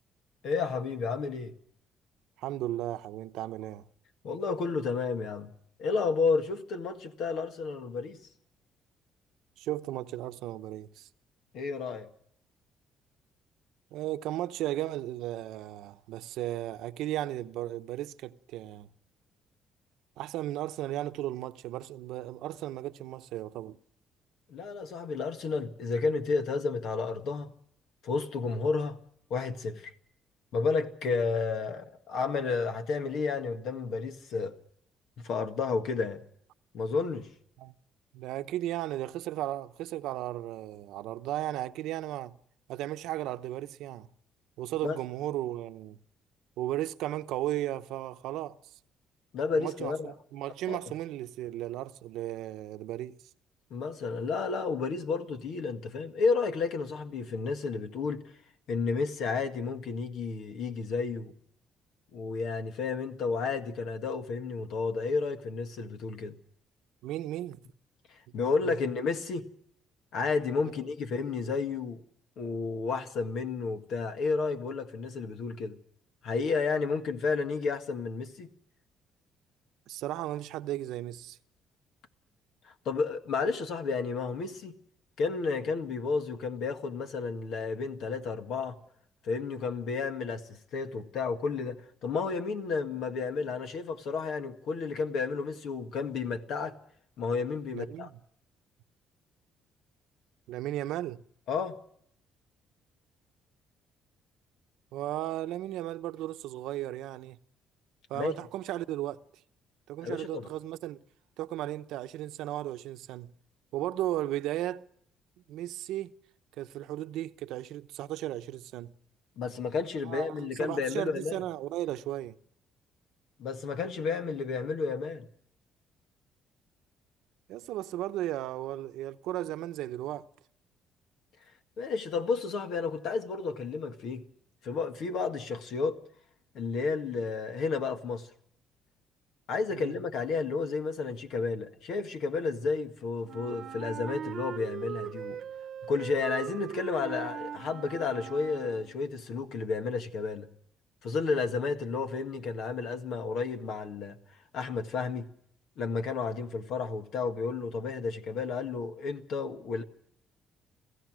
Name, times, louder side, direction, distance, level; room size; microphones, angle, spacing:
voice 1, 0.4-1.5 4.2-5.5 5.8-8.2 11.5-12.1 24.5-27.5 28.0-29.0 29.3-29.9 30.5-34.5 35.2-36.2 36.7-37.3 44.8-45.0 49.3-50.1 50.7-50.8 53.7-58.2 58.7-61.3 62.1-66.3 68.1-69.5 70.1-72.0 72.4-75.8 76.2-78.5 82.6-84.7 85.2-88.8 89.2-96.8 97.2-98.1 101.5-101.8 108.1-108.3 110.0-110.5 119.4-121.4 123.4-125.3 131.8-134.2 134.6-136.0 136.5-138.3 139.5-145.4 145.9-150.5 151.0-154.2 154.5-155.3 155.8-159.8, left 4 dB, 70° left, 1.9 m, -31 dB
voice 2, 2.4-3.9 9.6-11.1 13.9-18.9 20.2-23.8 37.6-37.7 38.1-42.4 42.7-44.1 44.6-46.0 46.6-48.7 49.6-53.2 67.0-67.6 68.6-68.8 70.7-70.9 79.9-81.4 97.7-98.2 100.5-101.2 104.9-107.4 108.1-109.2 109.9-111.0 111.4-113.3 113.7-114.9 115.5-116.1 116.6-118.9 120.0-122.4 127.5-130.3 139.7-140.0, right 14 dB, 85° right, 0.9 m, -35 dB
Wind instrument woodwind instrument, 143.2-149.1, right 9 dB, 50° right, 0.9 m, -39 dB
27.0 x 15.5 x 6.3 m
cardioid pair, 105°, 0 cm